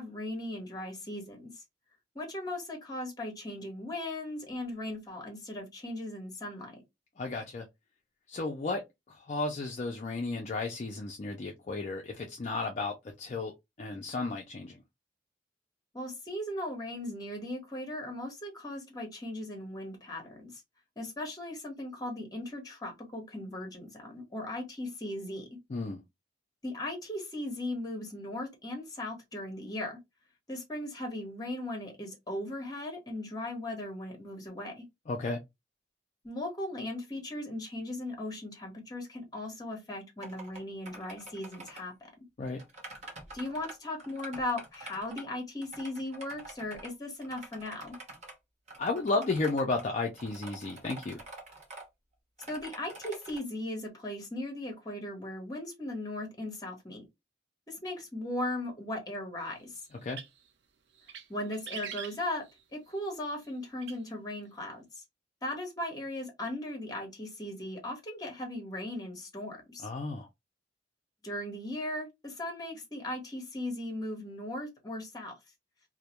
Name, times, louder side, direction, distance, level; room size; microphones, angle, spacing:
voice 1, 0.0-1.6 2.1-6.8 15.9-20.6 21.0-25.5 26.6-30.0 30.5-34.8 36.2-41.9 43.3-48.0 52.5-57.0 57.7-59.8 61.3-62.4 62.7-64.8 65.4-69.9 71.2-75.4, left 1 dB, 20° left, 1.0 m, -38 dB
voice 2, 7.2-7.6 8.3-8.8 9.1-13.5 13.8-14.8 25.7-26.0 35.1-35.4 42.4-42.6 48.8-51.2 60.0-60.2 69.8-70.3, left 3 dB, 40° left, 0.4 m, -33 dB
sound 1, 40.2-40.6 40.9-41.8 42.6-43.7 44.0-45.2 45.6-46.9 47.2-48.3 48.7-49.8 50.2-51.8 52.4-53.4, right 2 dB, 40° right, 0.7 m, -46 dB
sound 2, 59.9-60.5 60.9-61.3 61.5-62.6 63.8-64.0, right 8 dB, 65° right, 0.4 m, -42 dB
2.2 x 2.1 x 2.8 m
head